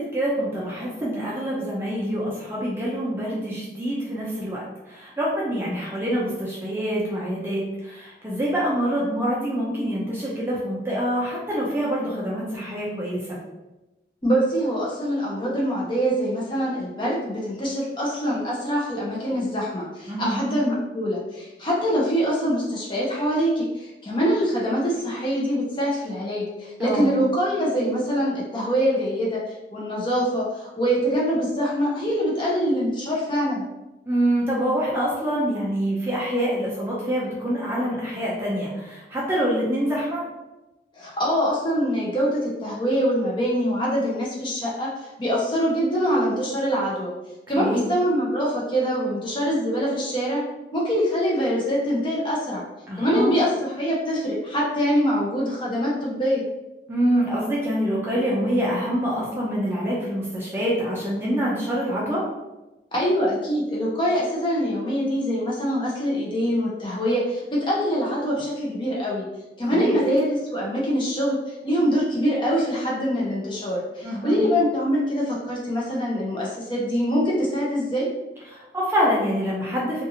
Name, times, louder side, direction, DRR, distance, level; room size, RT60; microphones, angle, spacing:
voice 1, 0.0-13.4 20.1-20.5 26.8-27.1 34.1-40.2 47.5-47.9 52.9-53.3 56.9-62.2 69.7-70.0 74.0-74.4 78.5-80.0, equal, 15° right, -6 dB, 0.5 m, -26 dB
voice 2, 14.2-29.4 29.7-33.7 41.0-44.9 45.2-47.1 47.5-50.4 50.7-52.6 53.0-56.4 62.9-69.2 69.6-78.1, equal, 25° left, -5 dB, 0.6 m, -24 dB
2.7 x 2.4 x 2.7 m, 1.0 s
head